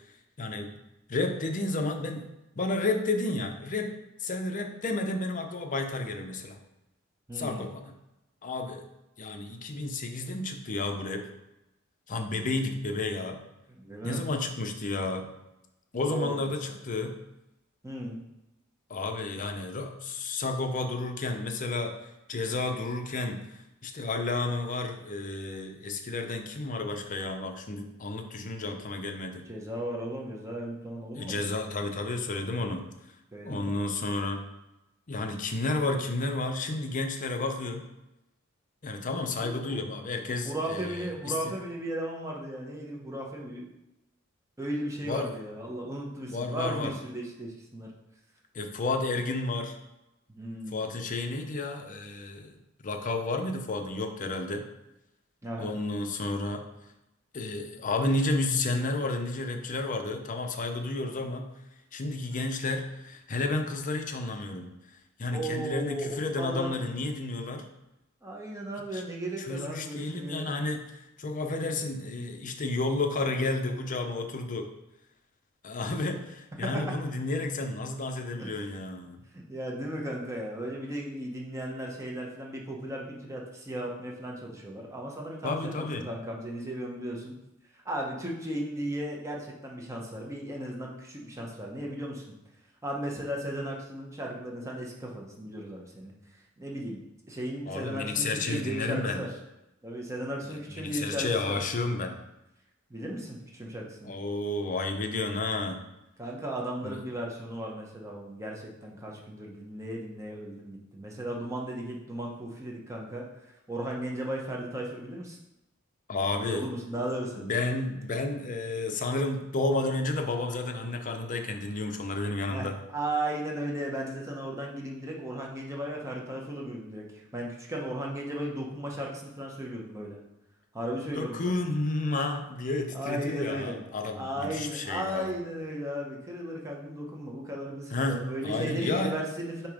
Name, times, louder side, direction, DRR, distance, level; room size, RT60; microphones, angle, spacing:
voice 1, 0.4-0.7 1.1-2.2 2.6-3.9 4.2-6.6 7.3-7.9 8.4-8.9 9.2-11.3 12.1-13.4 14.0-15.3 15.9-17.2 18.9-21.9 22.3-23.4 23.8-29.4 31.1-32.9 33.5-34.4 35.1-37.9 38.8-41.5 45.0-45.3 46.3-46.9 48.5-49.8 50.7-52.5 52.8-54.6 55.6-56.6 57.3-61.5 61.9-64.7 65.2-67.7 68.9-69.0 69.4-74.7 75.6-79.2 85.4-86.1 97.7-99.2 100.7-102.2 104.0-105.8 106.8-107.0 116.1-116.7 117.4-122.7 131.1-135.3 137.9-139.1, left 2 dB, 40° left, 5 dB, 0.6 m, -31 dB
voice 2, 7.3-7.7 13.8-14.2 16.0-16.4 16.7-16.8 17.8-18.2 29.5-31.7 33.3-33.8 39.4-39.8 40.4-43.7 44.6-47.9 50.3-50.8 55.4-55.8 65.3-66.7 68.2-70.5 76.6-76.7 78.4-78.5 79.3-87.4 87.8-92.2 92.8-96.1 96.6-99.3 99.8-101.6 102.9-104.1 106.2-113.3 113.7-115.4 116.3-117.4 122.5-127.0 127.3-130.2 130.7-131.6 132.9-133.8 134.1-139.7, right 1 dB, 15° right, -1 dB, 1.0 m, -36 dB
6.8 x 2.9 x 5.0 m, 0.92 s
head